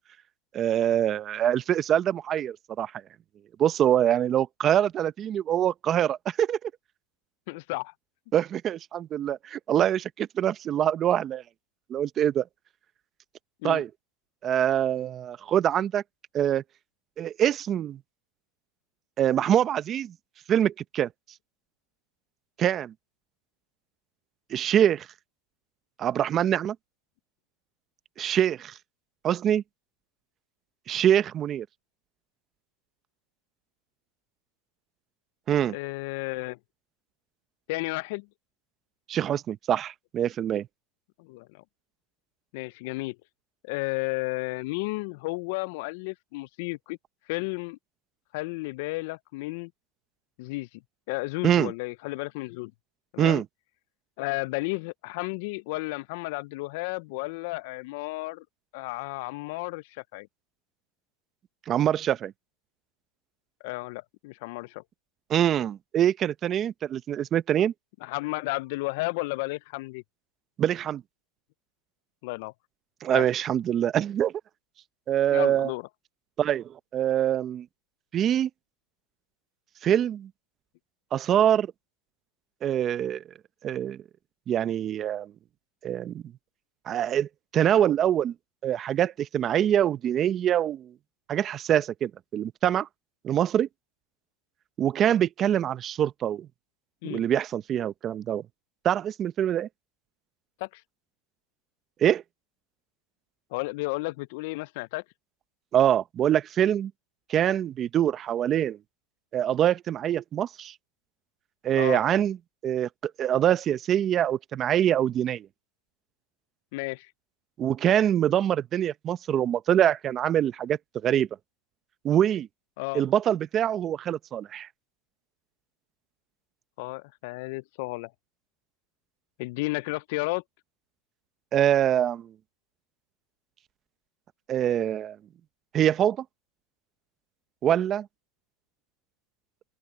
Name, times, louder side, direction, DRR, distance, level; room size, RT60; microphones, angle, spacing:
voice 1, 0.5-2.9 3.6-6.7 8.3-11.4 11.9-12.4 13.6-13.9 14.4-16.0 16.3-16.6 17.2-18.0 19.2-20.1 20.5-21.1 22.6-22.9 24.5-25.1 26.0-26.8 28.2-28.8 29.2-29.6 30.9-31.7 35.5-35.8 39.1-40.7 51.4-51.7 53.2-53.4 61.7-62.3 65.3-67.7 70.6-71.0 73.0-74.3 75.1-75.7 76.4-77.7 78.1-78.5 79.8-80.3 81.1-81.7 82.6-83.2 83.6-84.0 84.5-85.3 85.8-86.2 86.9-87.3 87.5-88.3 88.6-90.9 91.3-92.9 93.2-93.7 94.8-96.5 97.0-98.4 98.8-99.7 102.0-102.2 105.7-106.9 107.3-108.8 109.3-110.7 111.6-112.4 112.6-115.5 117.6-121.3 122.0-122.5 122.9-124.7 131.5-132.3 134.5-135.2 135.7-136.2 137.6-138.1, right 10 dB, 35° right, 0.8 m, -24 dB
voice 2, 7.5-7.9 13.6-13.8 35.7-36.6 37.7-38.3 41.2-41.6 42.5-43.2 43.6-47.0 47.3-47.8 48.3-49.7 50.4-50.7 51.1-52.7 53.1-53.4 54.2-58.4 58.7-59.8 60.1-60.3 63.6-64.8 68.0-70.0 72.2-72.5 73.1-73.3 75.3-75.8 97.0-97.2 100.6-100.8 103.5-105.0 111.8-112.0 116.7-117.1 122.8-123.0 126.8-128.1 129.4-130.4, left 24 dB, 65° left, 0.4 m, -32 dB
open air
supercardioid pair, 125°, 0 cm